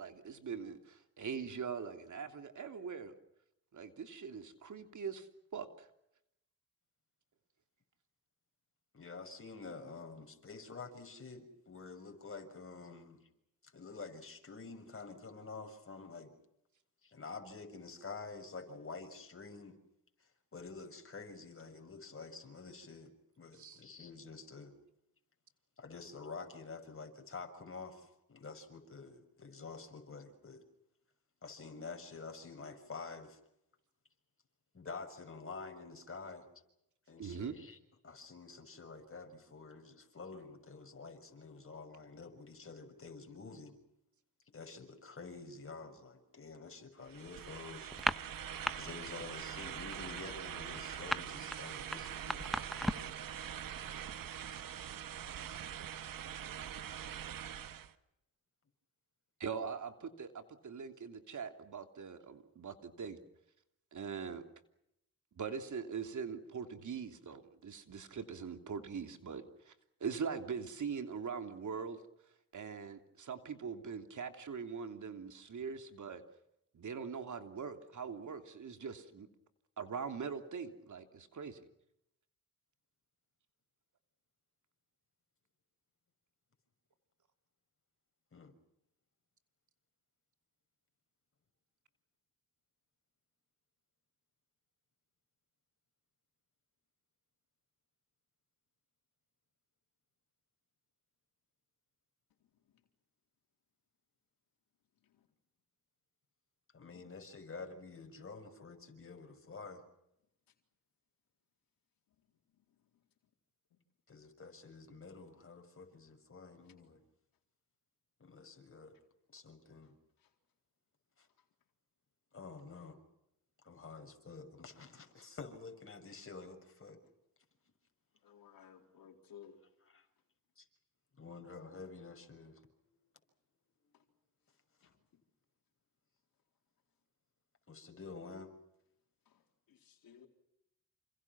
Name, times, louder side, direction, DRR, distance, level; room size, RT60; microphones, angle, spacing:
voice 1, 0.0-3.1 3.7-5.3 5.5-5.9 23.5-23.8 37.2-37.6 59.4-63.2 63.9-64.5 65.4-69.7 70.0-72.0 72.5-76.2 76.7-79.3 79.8-81.6, right 6 dB, 55° right, 7 dB, 3.1 m, -42 dB
voice 2, 8.9-13.3 13.6-16.3 17.0-19.8 20.2-24.7 25.8-30.6 31.4-33.4 34.7-36.5 37.1-37.8 38.0-43.8 44.5-47.9 48.7-53.2 88.3-88.5 106.7-109.8 114.1-117.0 118.2-118.9 119.3-119.9 121.2-121.3 122.3-123.0 123.6-127.0 129.8-130.1 130.6-130.7 131.2-133.1 137.7-138.5, left 4 dB, 40° left, 5 dB, 6.4 m, -49 dB
sound 1, 47.1-57.9, right 9 dB, 75° right, 1.6 m, -44 dB
sound 2, 47.9-48.7 49.1-49.4 49.6-53.2, equal, ahead, 1.2 m, -36 dB
voice 3, 128.2-129.6 139.7-140.3, left 9 dB, 80° left, 3 dB, 4.0 m, -56 dB
29.0 x 27.0 x 6.1 m, 0.80 s
cardioid pair, 70°, 34 cm